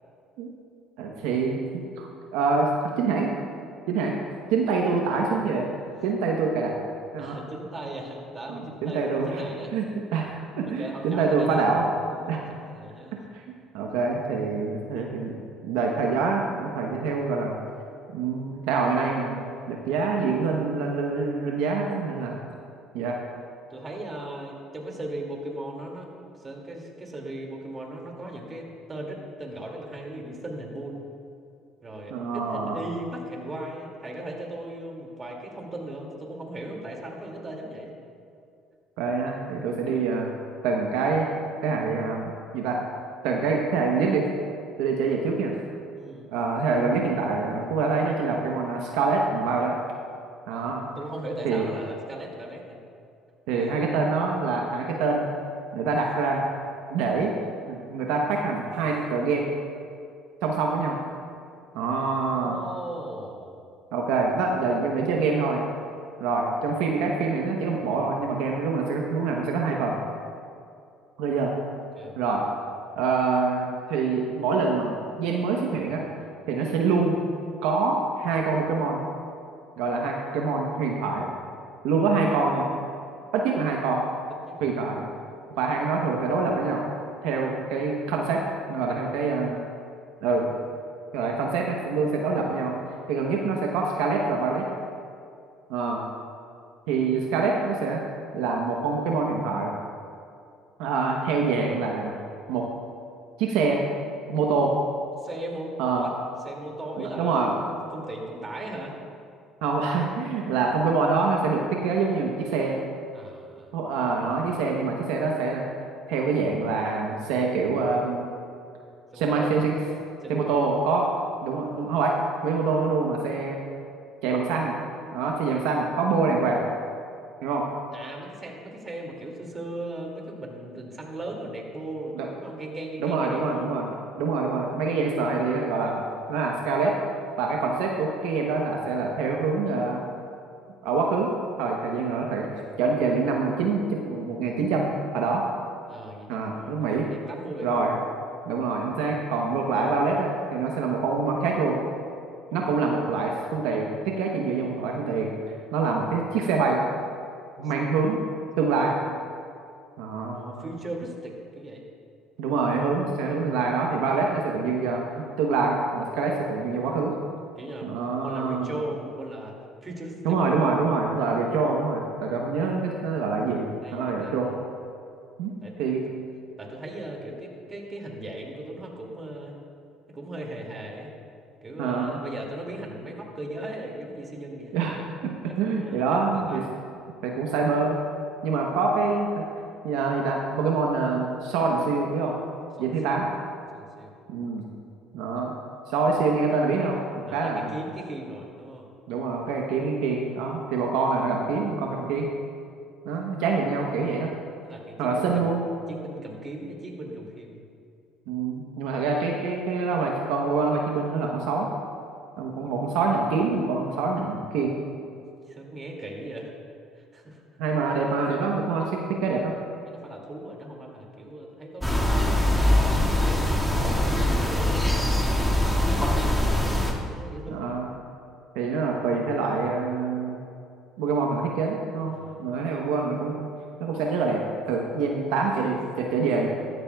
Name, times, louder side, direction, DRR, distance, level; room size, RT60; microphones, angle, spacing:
voice 1, 1.0-2.1 2.3-2.7 3.0-3.3 3.9-4.1 4.5-5.7 6.0-6.7 7.1-7.4 8.5-9.4 9.7-9.9 10.1-11.8 12.3-12.4 13.1-13.2 13.7-15.4 15.6-17.6 18.1-22.3 22.9-23.2 32.1-32.8 39.0-40.3 40.6-41.3 41.6-42.8 43.2-44.3 44.8-45.5 46.3-49.7 50.5-50.9 51.4-51.7 53.5-55.3 55.7-56.4 56.9-57.3 57.7-59.5 60.4-61.0 61.7-62.7 63.9-65.6 66.2-70.0 71.2-71.5 72.2-72.4 73.0-76.0 76.5-77.2 77.6-79.0 79.8-81.3 81.8-82.7 83.3-84.0 84.6-85.0 85.6-86.8 87.2-88.4 88.7-89.6 90.2-90.5 91.1-92.7 93.1-94.7 95.7-96.0 96.9-98.0 98.3-99.7 100.8-102.1 102.5-102.7 103.4-103.8 104.3-104.7 105.8-106.1 107.0-107.5 109.6-112.8 113.7-115.6 116.1-118.2 119.1-119.7 120.3-121.1 121.4-122.2 122.4-123.6 124.2-124.8 125.1-126.6 127.4-127.6 132.1-132.3 133.0-136.0 136.3-136.9 137.4-140.0 140.8-141.3 141.6-142.5 142.8-145.4 146.3-147.1 147.6-148.0 148.4-151.8 152.5-155.3 155.7-156.8 157.6-158.2 158.6-158.9 160.0-160.6 162.4-167.1 167.8-168.7 170.2-174.5 175.4-176.0 181.8-182.2 184.7-186.7 187.2-188.0 188.4-189.5 189.8-192.3 192.8-193.2 194.3-194.7 195.1-195.5 195.9-197.7 199.1-202.3 203.0-204.3 205.0-205.6 208.3-211.7 212.4-214.8 217.6-218.9 219.2-219.5 227.5-227.9 228.5-230.4 231.0-233.5 233.8-234.4 234.7-236.5, right 4 dB, 80° right, 1 dB, 0.9 m, -25 dB
voice 2, 7.2-9.7 10.6-13.2 20.2-20.7 23.7-26.1 26.4-31.0 31.8-38.0 45.9-46.3 50.5-52.8 62.2-63.5 71.9-72.1 84.4-84.6 105.2-106.1 106.4-107.6 107.9-108.9 113.1-113.7 119.1-119.6 120.2-120.5 127.9-133.7 145.9-147.9 152.5-152.7 160.3-161.8 166.8-166.9 167.6-169.5 169.8-170.4 171.2-171.5 173.8-174.6 175.6-175.8 176.6-179.6 180.1-181.1 181.6-184.8 185.5-186.8 192.8-193.3 193.7-194.1 197.3-198.9 204.6-205.6 205.9-207.6 215.1-216.5 217.1-217.4 218.8-218.9 219.8-223.2 223.6-225.4 226.0-227.7 232.1-232.5, right 1 dB, 30° right, 0 dB, 2.3 m, -38 dB
sound 1, 221.8-226.9, left 1 dB, 5° left, 1.9 m, -22 dB
13.0 x 12.0 x 2.3 m, 2.4 s
supercardioid pair, 75°, 0 cm